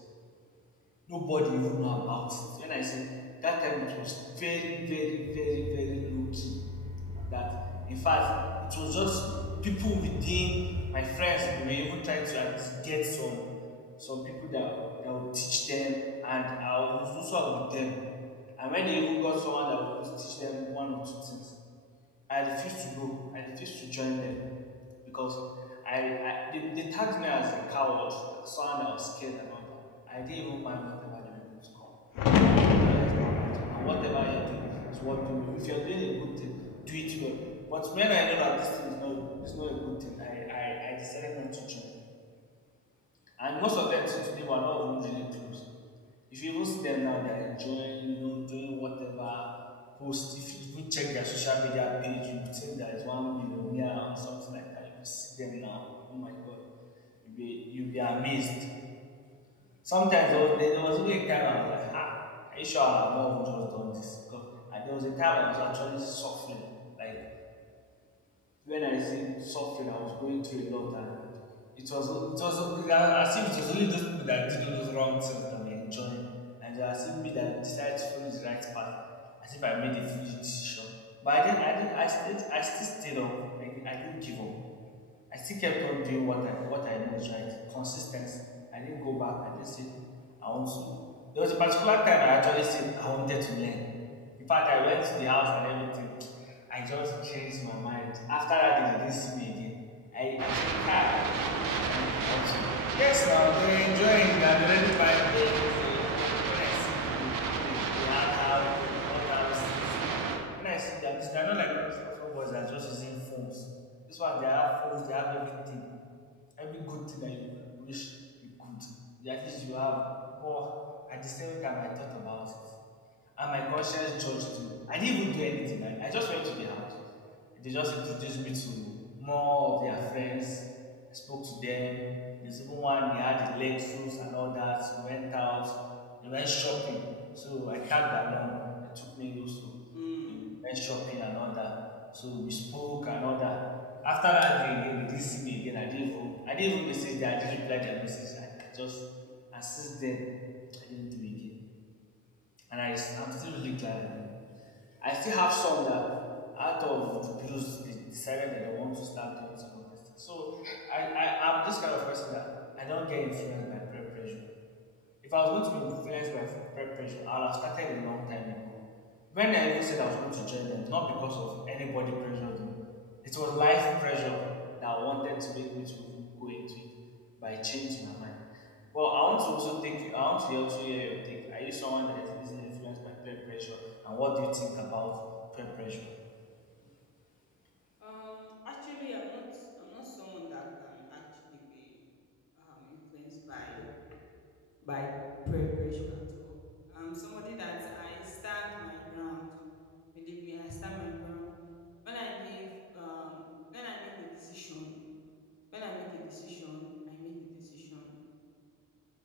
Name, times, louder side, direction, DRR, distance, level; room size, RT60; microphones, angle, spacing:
voice 1, 1.1-3.1 3.4-6.6 7.3-7.5 7.9-8.3 8.6-10.6 10.9-13.4 14.0-17.9 18.6-21.5 22.3-24.4 25.1-25.4 25.7-29.7 30.1-31.9 32.5-34.7 34.9-36.5 36.8-37.4 37.7-41.9 43.4-45.6 46.3-49.5 50.0-55.8 56.1-56.6 57.2-58.7 59.8-62.1 62.5-64.4 64.7-66.6 67.0-67.2 68.7-71.2 71.8-76.2 76.6-78.9 79.4-80.9 81.2-84.5 85.3-88.4 88.7-89.9 90.4-91.0 91.3-93.8 94.4-99.7 100.1-101.3 101.9-102.7 102.9-110.0 110.6-113.7 114.1-115.8 116.6-117.5 117.8-118.1 118.4-118.9 119.2-120.1 120.4-120.7 121.1-122.4 123.4-126.9 127.6-128.9 129.2-130.6 131.1-132.1 132.4-135.8 136.2-137.0 137.4-138.5 138.9-139.7 140.3-141.7 142.1-143.6 144.0-149.0 149.5-150.2 150.7-151.6 152.7-154.3 155.0-156.0 156.5-162.5 162.8-164.4 165.2-166.5 166.8-168.7 169.3-172.8 173.2-174.4 174.8-176.8 177.4-178.6 178.9-185.1 185.5-186.1, left 2 dB, 25° left, 1 dB, 0.9 m, -32 dB
sound 1, 5.3-10.9, left 2 dB, 20° right, 0.8 m, -37 dB
sound 2, 32.1-36.2 36.6-37.3 39.2-39.7, left 4 dB, 90° left, 0.7 m, -28 dB
sound 3, 100.4-110.4, right 4 dB, 90° right, 0.7 m, -32 dB
voice 2, 101.4-101.9 111.3-111.7 124.2-124.6 139.9-140.4 188.0-192.0 192.6-193.9 194.8-195.1 195.5-196.6 196.9-199.5 200.1-201.5 202.0-203.4 203.7-205.0 205.7-208.2, left 2 dB, 50° left, -1 dB, 1.3 m, -42 dB
4.6 x 4.4 x 5.1 m, 2.2 s
cardioid pair, 105°, 33 cm